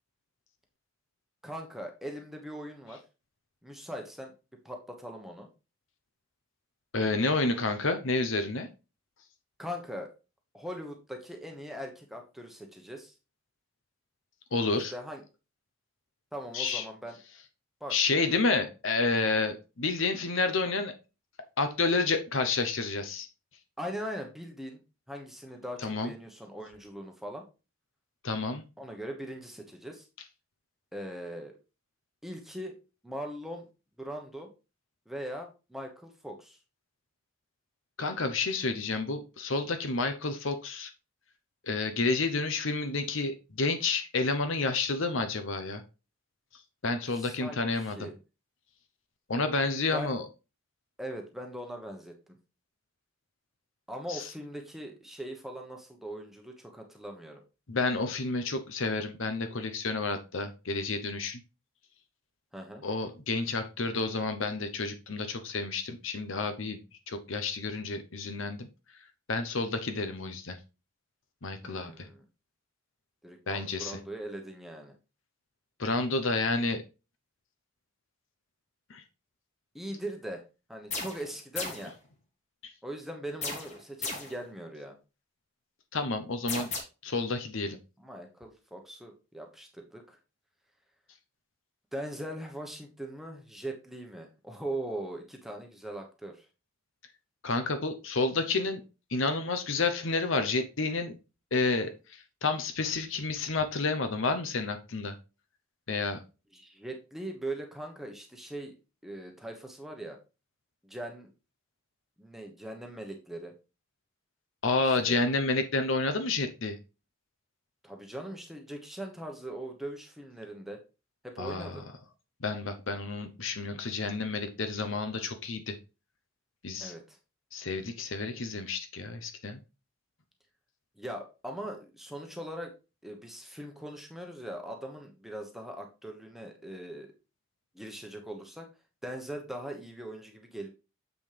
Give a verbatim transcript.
Kanka elimde bir oyun var. Müsaitsen bir patlatalım onu. Ee, ne oyunu kanka? Ne üzerine? Kanka Hollywood'daki en iyi erkek aktörü seçeceğiz. İşte Olur. hangi... Tamam o Ş- zaman ben Şey değil başlıyorum. mi? Ee, bildiğin filmlerde oynayan aktörleri ce- karşılaştıracağız. Aynen aynen bildiğin hangisini daha çok Tamam. beğeniyorsan oyunculuğunu falan. Tamam. Ona göre birinci seçeceğiz. Ee, ilki Marlon Brando veya Michael Fox. Kanka bir şey söyleyeceğim. Bu soldaki Michael Fox e, Geleceğe Dönüş filmindeki genç elemanın yaşlılığı mı acaba ya? Ben soldakini tanıyamadım. Sanki Ona benziyor ben ama evet ben de ona benzettim. Ama o filmdeki şeyi falan nasıl da oyunculuğu çok hatırlamıyorum. ben o filmi çok severim. Bende koleksiyonu var hatta Geleceğe Dönüş'ün. Hı hı. O genç aktörü de o zaman ben de çocukluğumda çok sevmiştim. Şimdi abi çok yaşlı görünce üzünlendim. Ben soldaki derim o yüzden. Michael abi. Hmm. Direkt Mar- Bencesi. Brando'yu eledin yani. Brando da yani İyidir de hani çok eskiden ya. O yüzden benim onu seçesim gelmiyor ya. tamam o zaman soldaki diyelim. Michael Fox'u yapıştırdık. Denzel Washington mı, Jet Li mi? Oo, iki tane güzel aktör. Kanka bu soldakinin inanılmaz güzel filmleri var. Jet Li'nin e, tam spesifik kim ismini hatırlayamadım. Var mı senin aklında? Veya Jet Li böyle kanka işte şey e, tayfası var ya. Cen ne? Cehennem melekleri. aa İşte Cehennem Meleklerinde oynadı mı Jet Li? tabii canım işte Jackie Chan tarzı o dövüş filmlerinde hep oynadı. Aa, ben bak ben onu unutmuşum. Yoksa Cehennem Melekleri zamanında çok iyiydi. Biz Evet. sevdik, severek izlemiştik ya eskiden. Ya ama sonuç olarak e, biz film konuşmuyoruz ya adamın biraz daha aktörlüğüne e, girişecek olursak Denzel daha iyi bir oyuncu gibi gel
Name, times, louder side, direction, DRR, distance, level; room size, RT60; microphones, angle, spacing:
voice 1, 1.4-3.0 3.6-4.3 4.6-5.5 9.6-10.1 10.5-13.1 14.9-15.2 16.3-17.2 17.8-18.3 23.8-24.8 25.1-27.4 28.8-30.1 30.9-31.5 32.2-32.7 33.0-33.7 34.0-34.5 35.1-36.6 47.1-48.1 49.9-50.2 51.0-52.1 53.9-57.4 62.5-62.8 71.6-72.2 73.2-74.9 79.7-80.4 80.7-81.9 82.8-84.9 88.0-90.0 91.9-96.4 106.5-108.7 109.0-110.2 110.8-111.3 112.2-113.5 114.8-115.3 117.8-120.8 121.2-121.8 126.8-127.2 131.0-132.7 133.0-137.1 137.7-138.7 139.0-140.7, right 1 dB, ahead, 2 dB, 1.1 m, -40 dB
voice 2, 6.9-8.7 14.5-14.9 16.5-16.8 17.9-20.9 21.6-23.3 25.8-26.1 28.2-28.6 38.0-40.9 41.6-45.8 46.8-48.1 49.3-50.2 54.1-54.2 57.7-61.4 62.8-66.8 67.1-68.7 69.3-70.6 71.4-72.1 73.5-74.0 75.8-76.8 78.9-79.0 82.6-82.7 85.9-86.7 87.0-87.8 97.4-98.8 99.1-101.1 101.5-105.1 105.9-106.2 114.6-116.8 121.4-121.7 122.4-125.8 126.6-126.9 127.5-129.6, left 3 dB, 65° left, 8 dB, 0.9 m, -30 dB
sound 1, 80.9-81.3 81.6-81.9 83.4-84.4 86.5-86.8, left 3 dB, 35° left, 1.8 m, -35 dB
7.2 x 6.1 x 3.4 m, 0.30 s
head